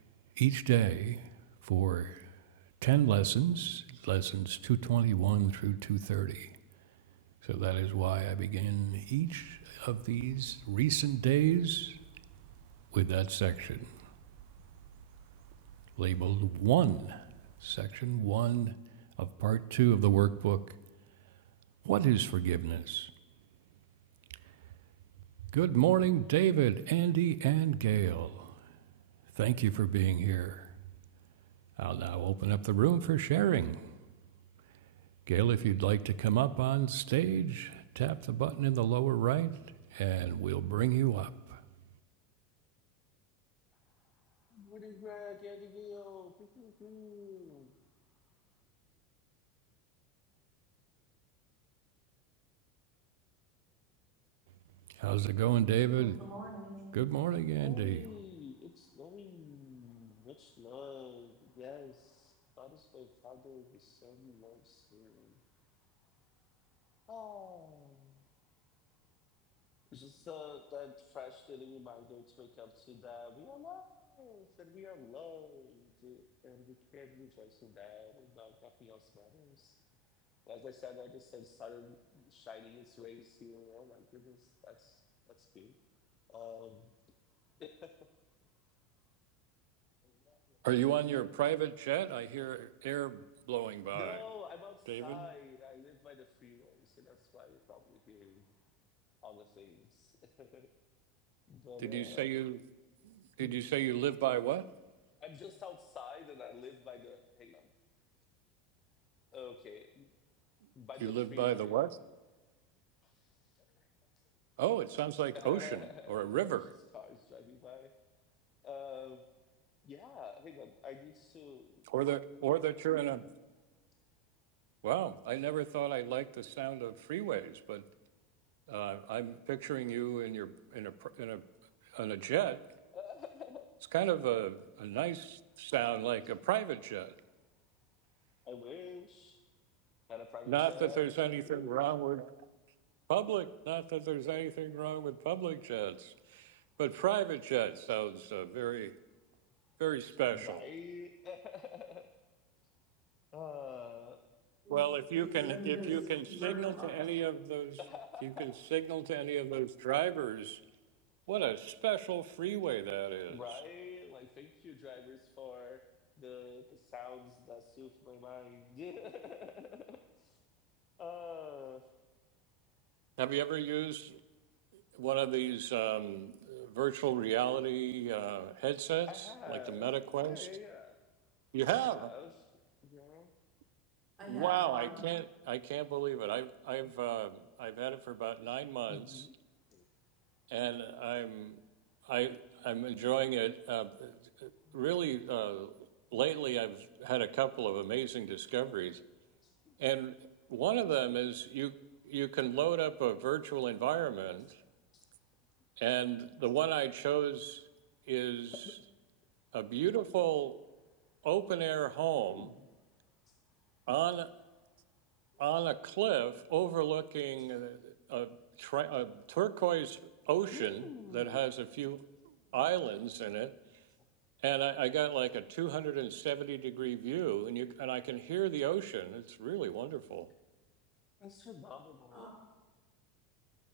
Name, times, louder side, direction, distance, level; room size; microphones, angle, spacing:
voice 1, 0.4-1.3 1.6-2.3 2.8-6.6 7.4-12.0 12.9-14.1 16.0-17.3 17.6-18.8 19.2-20.7 21.8-23.1 25.5-28.8 29.3-30.7 31.8-33.9 35.3-39.6 39.9-41.6 55.0-56.2 56.9-58.0 90.6-93.2 93.5-94.2 94.9-95.2 101.8-102.6 103.0-104.7 111.0-111.9 114.6-115.8 116.1-116.7 121.9-123.2 124.8-127.8 128.7-131.4 131.9-132.7 133.9-137.1 140.5-142.4 143.1-146.5 146.8-148.9 149.8-150.6 154.7-157.8 158.2-160.6 161.3-163.4 173.2-174.2 174.9-179.1 179.5-180.5 181.5-182.1 184.3-189.2 190.5-191.6 192.1-195.7 196.1-199.0 199.8-200.2 200.5-201.7 202.0-204.6 205.8-207.6 208.1-208.5 209.5-210.6 211.2-212.5 213.9-214.3 215.4-220.0 220.3-220.8 221.1-222.0 222.5-223.5 224.4-230.3, right 14 dB, 85° right, 0.4 m, -32 dB
sound 1, 8.9-17.9, right 8 dB, 65° right, 0.8 m, -56 dB
voice 2, 44.5-47.7 57.6-65.4 67.1-68.2 69.9-79.8 80.5-85.7 86.3-86.9 87.6-87.9 90.0-90.6 92.6-92.7 93.9-98.5 99.2-100.7 101.5-102.3 103.4-103.7 105.2-107.7 109.3-110.1 110.8-111.8 113.0-113.9 115.3-117.9 118.6-119.2 119.8-121.8 123.1-123.3 132.9-133.7 138.4-139.4 140.1-141.1 141.4-141.8 150.3-152.1 153.3-154.2 157.8-158.5 163.3-165.8 166.2-170.4 171.0-171.9 179.1-181.0 181.7-182.5 182.8-183.3 186.8-187.0 188.9-189.3 189.7-189.9 194.6-194.8 199.4-199.8 204.9-205.1 208.5-208.6 212.3-212.7 213.3-213.4 217.5-217.7 220.5-221.5 231.2-232.3, left 7 dB, 25° left, 0.5 m, -49 dB
voice 3, 55.9-57.1 154.6-154.8 155.1-156.0 156.3-156.9 184.2-185.0 232.1-232.3, right 1 dB, 15° right, 3.6 m, -44 dB
12.5 x 7.1 x 5.1 m
supercardioid pair, 155°, 0 cm